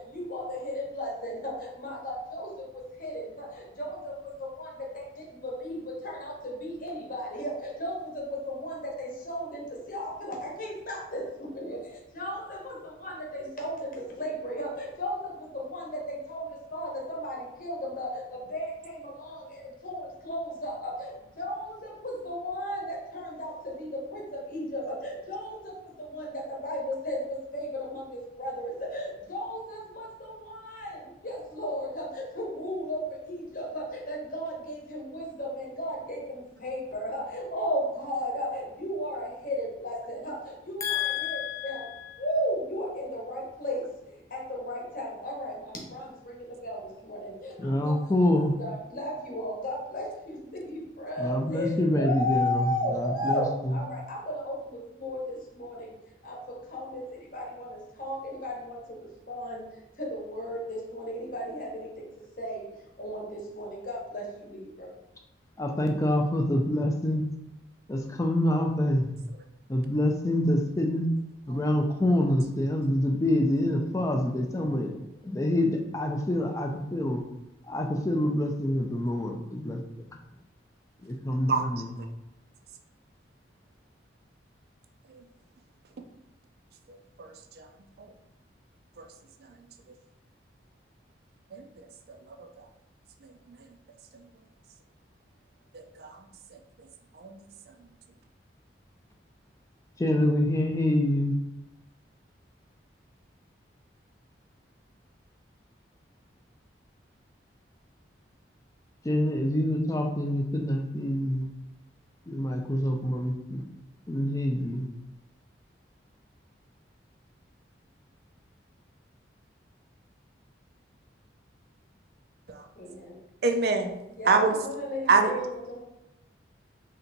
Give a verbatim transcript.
You are the hidden blessing. My God, Joseph was hidden. Joseph was the one that they didn't believe would turn out to be anybody. Joseph was the one that they sold into slavery. I feel like I can't stop this. Joseph was the one that they sold into slavery. Joseph was the one that they told his father somebody killed him. The, the bear came along and tore his clothes up. Joseph was the one that turned out to be the prince of Egypt. Joseph was the one that the Bible says was favored among his brothers. Joseph was the one, yes, Lord, to rule over Egypt. And God gave him wisdom and God gave him favor. Oh, God, you are a hidden blessing. You are a hidden gem. Woo, you are in the right place at the right time. All right, my Ron's ringing the bell this morning. Oh, cool. God bless you all. God bless you, Steve. God bless you, baby girl. God bless you. All right, I'm going to open the floor this morning uh, for comments. Anybody want to talk? Anybody want to respond to the word this morning? Anybody have anything to say on this morning? God bless you, Libra. I thank God for the blessings that's coming my way. The blessings that's hidden around corners, they're under the bed, they're in the closet, they're somewhere. They hit. I can feel it. I can feel it. I can feel the blessing of the Lord. The blessing. It comes down to me. First John four, verses nine to eleven. In this, the love of God is made manifest among us, that God sent His only Son to. Jenna, we can't hear you. Jenna, if you were talking, you could not hear you. Your mic was open, but we couldn't hear you. Amen. Amen. I was, I,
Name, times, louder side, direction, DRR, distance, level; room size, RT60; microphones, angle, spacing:
voice 1, 0.0-41.9 42.2-48.1 48.6-55.9 56.2-62.1 62.4-62.6 63.0-64.9 122.8-123.2 124.1-125.8, equal, 45° left, -2 dB, 0.9 m, -35 dB
voice 2, 40.8-41.8 47.6-48.5 51.2-53.7 65.6-67.2 67.9-69.1 69.7-71.0 71.5-74.9 75.2-77.2 77.7-79.8 81.0-81.9 100.0-101.3 109.0-111.5 112.3-113.6 114.1-114.9, left 1 dB, 15° left, 2 dB, 0.4 m, -26 dB
voice 3, 123.4-123.9 124.3-124.5 125.1-125.3, right 4 dB, 55° right, 6 dB, 0.4 m, -23 dB
3.3 x 2.8 x 3.9 m, 0.91 s
head